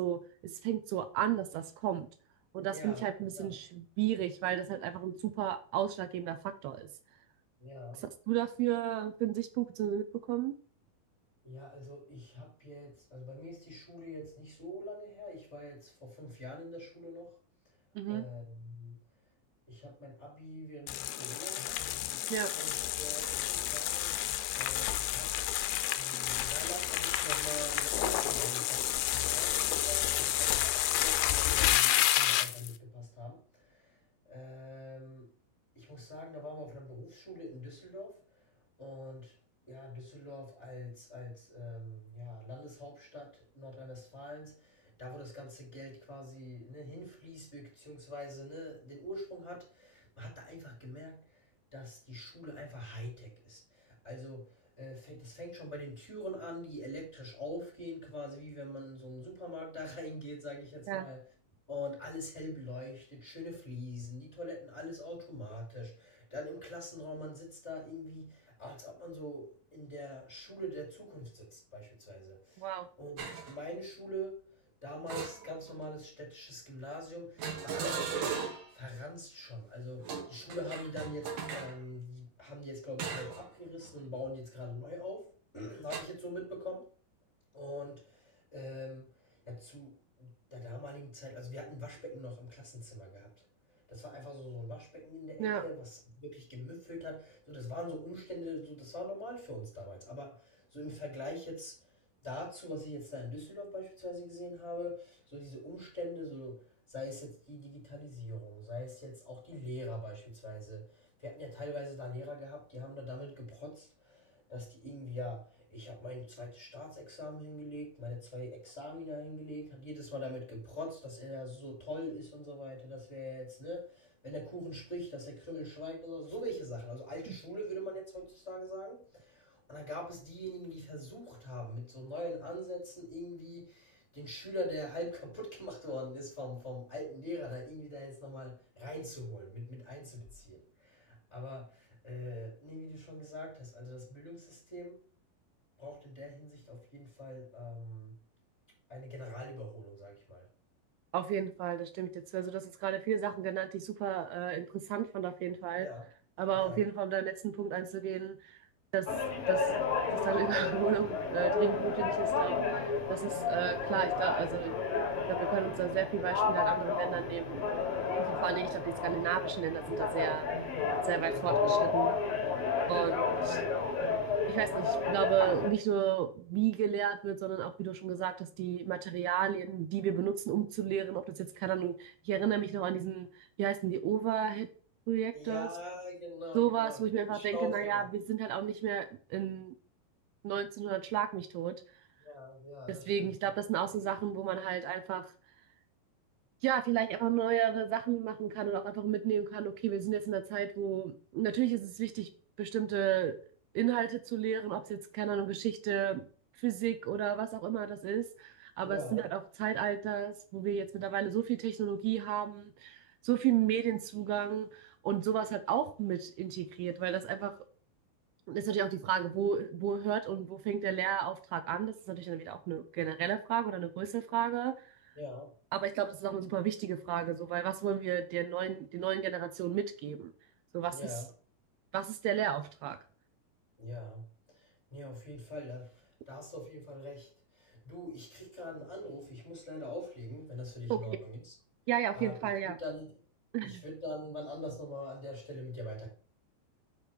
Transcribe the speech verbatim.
so, es fängt so an, dass das kommt. Und das ja, finde ich halt ein bisschen ja. schwierig, weil das halt einfach ein super ausschlaggebender Faktor ist. Ja. Was hast du dafür für einen Sichtpunkt mitbekommen? Ja, also ich habe jetzt, also bei mir ist die Schule jetzt nicht so lange her. Ich war jetzt vor fünf Jahren in der Schule noch. Mhm. Ähm, ich habe mein Abi während des Corona. Ja. mitgepasst haben. Ähm, ich muss sagen, da waren wir auf einer Berufsschule in Düsseldorf und ja, Düsseldorf als, als ähm, ja, Landeshauptstadt Nordrhein-Westfalens, da wo das ganze Geld quasi ne, hinfließt, beziehungsweise ne, den Ursprung hat, man hat da einfach gemerkt, dass die Schule einfach Hightech ist. Also äh, das fängt schon bei den Türen an, die elektrisch aufgehen, quasi wie wenn man in so einen Supermarkt da reingeht, sage ich jetzt ja. mal. Und alles hell beleuchtet, schöne Fliesen, die Toiletten, alles automatisch. Dann im Klassenraum, man sitzt da irgendwie, als ob man so in der Schule der Zukunft sitzt, beispielsweise. Wow. Und meine Schule, damals ganz normales städtisches Gymnasium, verranzt schon. Also die Schule haben die dann jetzt, ähm, die haben die jetzt glaube ich abgerissen und bauen jetzt gerade neu auf. Habe ich jetzt so mitbekommen. Und ähm, ja, zu der damaligen Zeit, also wir hatten ein Waschbecken noch im Klassenzimmer gehabt. Das war einfach so, so ein Waschbecken in der Ecke, ja. was wirklich gemüffelt hat. So, das waren so Umstände, so, das war normal für uns damals. Aber so im Vergleich jetzt dazu, was ich jetzt da in Düsseldorf beispielsweise gesehen habe, so diese Umstände, so sei es jetzt die Digitalisierung, sei es jetzt auch die Lehrer beispielsweise. Wir hatten ja teilweise da Lehrer gehabt, die haben da damit geprotzt, dass die irgendwie ja, ich habe mein zweites Staatsexamen hingelegt, meine zwei Examina hingelegt, hat jedes Mal damit geprotzt, dass er so toll ist und so weiter, dass wir jetzt, ne, wenn der Kuchen spricht, dass der Krümmel schweigt und so, so welche Sachen. Also alte Schule würde man jetzt heutzutage sagen. Und dann gab es diejenigen, die versucht haben, mit so neuen Ansätzen irgendwie den Schüler, der halb kaputt gemacht worden ist vom, vom alten Lehrer, da irgendwie da jetzt nochmal reinzuholen, mit, mit einzubeziehen. Aber, äh, nee, wie du schon gesagt hast, also das Bildungssystem braucht in der Hinsicht auf jeden Fall ähm, eine Generalüberholung, sage ich mal. Auf jeden Fall, das stimmt jetzt. Also du hast jetzt gerade viele Sachen genannt, die ich super äh, interessant fand auf jeden Fall. Ja. Aber ja. auf jeden Fall, um den letzten Punkt einzugehen, dass, dass, dass da eine Überholung äh, dringend notwendig ist. Das ist äh, klar, ich glaube, also, ich glaub, wir können uns da sehr viele Beispiele an anderen Ländern nehmen. Und vor allem, ich glaube, die skandinavischen Länder sind da sehr, sehr weit fortgeschritten. Und ich weiß nicht, ich glaube nicht nur, wie gelehrt wird, sondern auch, wie du schon gesagt hast, die Materialien, die wir benutzen, um zu lehren, ob das jetzt, keine Ahnung, ich erinnere mich noch an diesen, wie heißen die, Overhead-Projektors, ja, genau, sowas, wo ich mir einfach ich denke, naja, wir sind halt auch nicht mehr in neunzehnhundert Schlag mich tot. Ja, ja, Deswegen, ich glaube, das sind auch so Sachen, wo man halt einfach, ja, vielleicht einfach neuere Sachen machen kann und auch einfach mitnehmen kann, okay, wir sind jetzt in einer Zeit, wo, natürlich ist es wichtig, bestimmte Inhalte zu lehren, ob es jetzt, keine Ahnung, Geschichte, Physik oder was auch immer das ist. Aber ja. es sind halt auch Zeitalters, wo wir jetzt mittlerweile so viel Technologie haben, so viel Medienzugang und sowas halt auch mit integriert, weil das einfach, das ist natürlich auch die Frage, wo, wo hört und wo fängt der Lehrauftrag an? Das ist natürlich dann wieder auch eine generelle Frage oder eine größere Frage. Ja. Aber ich glaube, das ist auch eine super wichtige Frage, so, weil was wollen wir der neuen, den neuen Generationen mitgeben? So, was, ja. ist, was ist der Lehrauftrag? Ja, nee, auf jeden Fall, da, da hast du auf jeden Fall recht. Du, ich krieg gerade einen Anruf, ich muss leider auflegen, wenn das für dich okay. in Ordnung ist. Ja, ja, auf jeden ähm, Fall, ja. Dann, ich würde dann wann anders nochmal an der Stelle mit dir weiter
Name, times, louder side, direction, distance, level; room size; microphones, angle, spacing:
voice 1, 0.0-2.1 2.5-6.9 8.3-10.6 18.0-18.3 22.3-22.5 60.9-61.1 72.6-72.9 95.4-95.6 151.1-155.9 156.4-158.6 158.9-159.1 159.5-159.6 160.1-164.8 165.3-167.6 168.2-170.5 171.1-172.2 172.9-173.6 174.5-183.3 183.6-184.7 185.1-185.7 186.5-189.7 190.4-191.8 192.9-195.3 196.6-202.3 202.6-203.4 203.8-206.3 206.6-217.6 218.5-224.7 225.7-230.3 230.7-231.1 231.9-233.0 240.9-241.2 241.9-242.8 243.5-243.8, right 10 dB, 85° right, 2.7 m, -33 dB
voice 2, 2.7-3.1 3.4-3.5 7.6-8.0 11.4-17.3 18.1-19.0 19.7-21.8 22.5-25.5 25.9-34.0 34.2-35.3 35.7-38.2 38.8-39.4 39.7-51.5 51.7-61.2 61.7-74.4 74.8-78.4 78.7-85.3 85.5-86.9 87.5-101.9 102.2-145.0 145.8-148.2 148.9-150.5 155.7-156.0 156.5-156.8 169.1-169.2 171.3-171.6 185.3-187.0 187.3-188.1 192.2-193.3 208.8-209.3 225.1-225.5 230.9-231.3 233.8-241.5 242.1-243.1 243.6-246.1, left 1 dB, 15° left, 5.0 m, -43 dB
sound 1, 20.9-32.7, left 14 dB, 85° left, 2.5 m, -30 dB
sound 2, 73.2-73.5 75.1-75.8 77.4-78.8 80.0-81.7 83.0-83.5 83.8-84.1 85.9-86.0, right 6 dB, 65° right, 2.7 m, -37 dB
sound 3, 159.1-175.7, left 5 dB, 70° left, 3.5 m, -32 dB
8.2 x 5.3 x 4.5 m
omnidirectional pair, 4.4 m